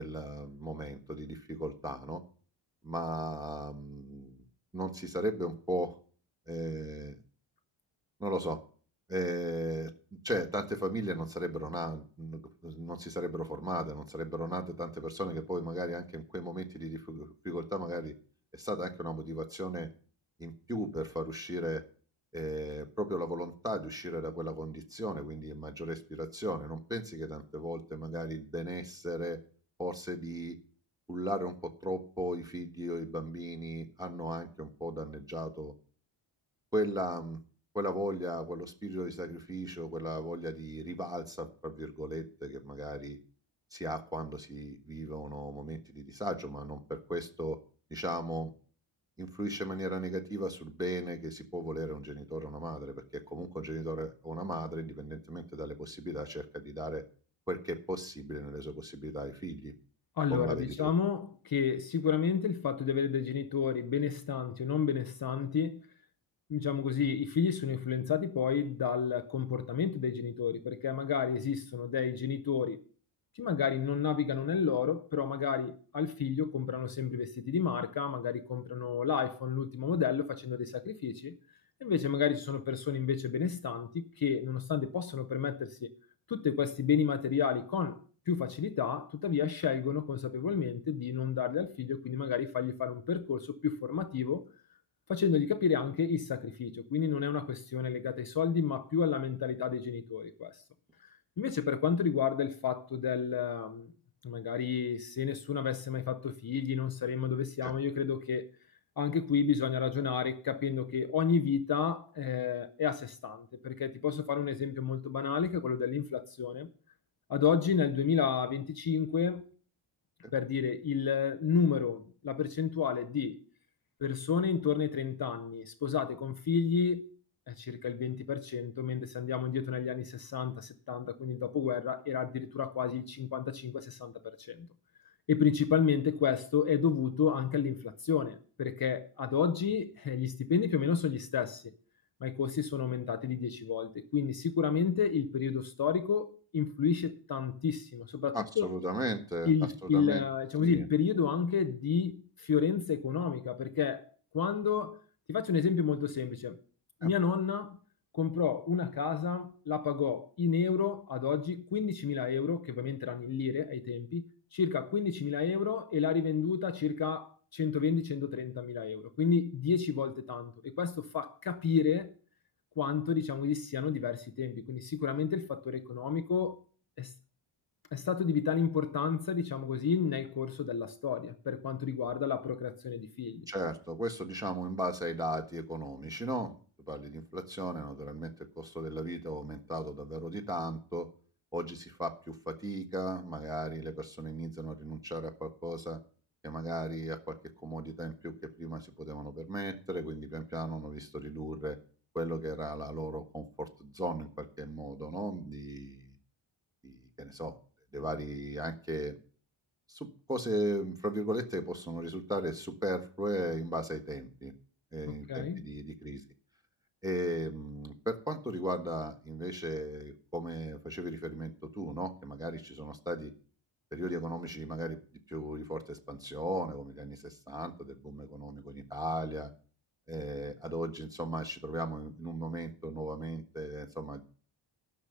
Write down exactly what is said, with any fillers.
del momento di difficoltà, no, ma, mhmm, non si sarebbe un po', ehm, non lo so, ehm, cioè tante famiglie non sarebbero na n non si sarebbero formate, non sarebbero nate tante persone che poi magari anche in quei momenti di diffi difficoltà magari è stata anche una motivazione in più per far uscire, ehm, proprio la volontà di uscire da quella condizione, quindi maggiore ispirazione. Non pensi che tante volte magari il benessere, forse di cullare un po' troppo i figli o i bambini, hanno anche un po' danneggiato quella mhmm, quella voglia, quello spirito di sacrificio, quella voglia di "rivalsa" tra virgolette, che magari si ha quando si vivono momenti di disagio, ma non per questo, diciamo, influisce in maniera negativa sul bene che si può volere a un genitore o una madre, perché comunque un genitore o una madre, indipendentemente dalle possibilità, cerca di dare quel che è possibile nelle sue possibilità ai figli. Come la Allora, vedi tu? diciamo che sicuramente il fatto di avere dei genitori benestanti o non benestanti, diciamo così, i figli sono influenzati poi dal comportamento dei genitori, perché magari esistono dei genitori che magari non navigano nell'oro, però magari al figlio comprano sempre i vestiti di marca, magari comprano l'iPhone, l'ultimo modello, facendo dei sacrifici, e invece magari ci sono persone invece benestanti che, nonostante possano permettersi tutti questi beni materiali con più facilità, tuttavia scelgono consapevolmente di non darli al figlio e quindi magari fargli fare un percorso più formativo, facendogli capire anche il sacrificio. Quindi non è una questione legata ai soldi, ma più alla mentalità dei genitori questo. Invece per quanto riguarda il fatto del mhmm, magari se nessuno avesse mai fatto figli non saremmo dove Sì, siamo, io credo che anche qui bisogna ragionare capendo che ogni vita, ehm, è a sé stante, perché ti posso fare un esempio molto banale che è quello dell'inflazione. Ad oggi nel duemilaventicinque, sì, per dire, il numero, la percentuale di persone intorno ai trenta anni sposate con figli è circa il venti per cento, mentre se andiamo indietro negli anni 'sessanta, 'settanta, quindi il dopoguerra, era addirittura quasi il cinquantacinque, sessanta per cento. E principalmente questo è dovuto anche all'inflazione, perché ad oggi, eh, gli stipendi più o meno sono gli stessi, ma i costi sono aumentati di dieci volte. Quindi sicuramente il periodo storico influisce tantissimo, soprattutto assolutamente, il assolutamente il diciamo così, il sì. periodo anche di fiorenza economica, perché quando ti faccio un esempio molto semplice: Eh, mia nonna comprò una casa, la pagò in euro ad oggi quindicimila euro, che ovviamente erano in lire ai tempi, circa quindicimila euro e l'ha rivenduta circa centoventi, centotrentamila euro, quindi dieci volte tanto. E questo fa capire quanto, diciamo così, siano diversi i tempi. Quindi sicuramente il fattore economico è s è stato di vitale importanza, diciamo così, nel corso della storia, per quanto riguarda la procreazione di figli. certo, questo diciamo in base ai dati economici, no, tu parli di inflazione, naturalmente il costo della vita è aumentato davvero di tanto, oggi si fa più fatica, magari le persone iniziano a rinunciare a qualcosa che magari a qualche comodità in più che prima si potevano permettere, quindi pian piano hanno visto ridurre quello che era la loro comfort zone in qualche modo, no, di di che ne so, dei vari anche su cose, fra virgolette, che possono risultare superflue in base ai tempi, ehm, in tempi Okay? di di crisi. Ehm, per quanto riguarda invece, come facevi riferimento tu, no, che magari ci sono stati periodi economici magari di più di forte espansione, come gli anni 'sessanta, del boom economico in Italia, ehm, ad oggi insomma ci troviamo in in un momento nuovamente, insomma,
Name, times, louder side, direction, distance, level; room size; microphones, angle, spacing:
voice 1, 0.0-2.2 2.8-4.4 4.7-6.0 6.5-7.2 8.2-8.6 9.1-18.1 18.5-19.9 20.4-21.8 22.3-29.4 29.8-30.6 31.1-35.7 36.7-37.4 37.7-43.2 43.7-47.6 47.9-48.5 49.2-57.0 57.5-59.7 60.3-60.9 107.6-107.7 120.2-120.3 148.3-149.5 149.8-150.2 150.6-150.9 157.0-157.1 183.5-186.5 186.9-191.1 191.5-196.0 196.4-197.4 197.6-201.8 202.1-206.2 206.8-207.6 207.9-209.2 209.9-214.5 214.9-216.2 217.0-223.3 223.9-225.0 225.3-229.5 230.1-234.2, equal, 5° right, 1.3 m, -37 dB
voice 2, 60.2-65.9 66.5-72.8 73.4-81.3 81.8-85.9 86.3-94.4 95.1-100.6 101.4-103.9 104.2-108.5 109.0-116.7 117.3-119.4 120.3-123.4 124.0-127.1 127.5-134.7 135.3-141.6 142.2-148.7 149.5-154.1 154.3-155.0 155.3-156.6 157.0-157.8 158.1-164.2 164.5-172.1 172.8-176.6 177.0-177.1 177.9-183.5 215.1-215.6, left 7 dB, 45° left, 0.7 m, -31 dB
11.5 x 6.1 x 6.7 m
wide cardioid pair, 130°, 50 cm